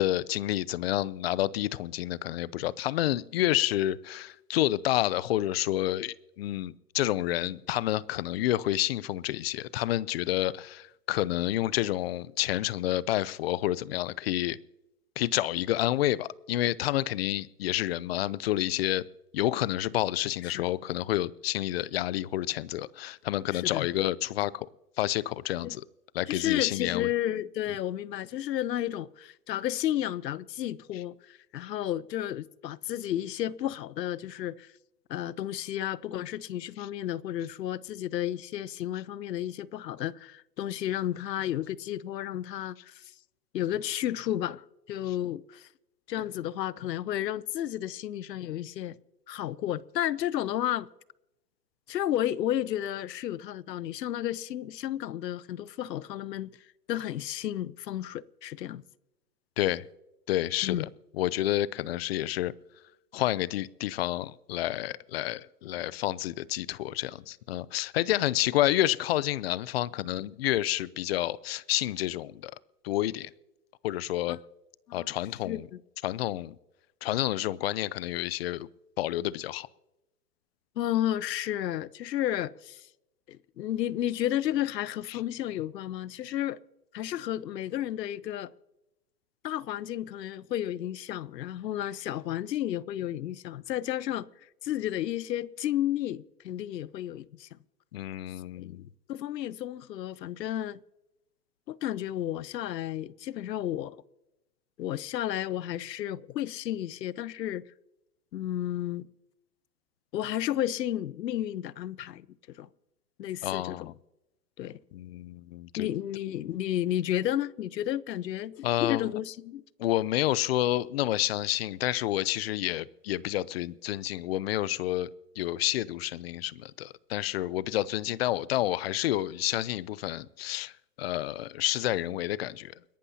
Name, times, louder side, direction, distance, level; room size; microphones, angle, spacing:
voice 1, 0.0-14.6 15.2-19.0 19.3-24.7 25.0-25.8 26.1-27.1 59.6-59.9 60.3-60.9 61.2-62.5 63.1-72.5 72.8-73.3 73.8-74.4 74.9-75.7 76.0-76.6 77.0-78.7 79.0-79.7 85.1-85.2 97.9-98.8 113.4-113.9 114.9-115.9 118.6-119.1 119.8-125.1 125.4-130.7 131.0-132.8, left 14 dB, 40° left, 0.4 m, -29 dB
voice 2, 23.5-23.9 25.6-25.7 26.3-34.7 35.1-43.1 43.5-45.7 46.1-48.9 49.3-50.9 51.9-56.6 56.9-58.8 60.6-60.9 74.3-74.4 74.9-75.1 75.5-75.8 80.8-82.9 83.3-86.6 86.9-88.5 89.4-94.3 94.6-97.5 98.6-100.8 101.7-104.0 104.8-107.6 108.3-109.1 110.1-112.7 113.2-113.9 114.6-114.8 115.8-119.6, left 12 dB, 85° left, 0.8 m, -32 dB
29.5 x 11.5 x 2.8 m
hypercardioid pair, 135°, 48 cm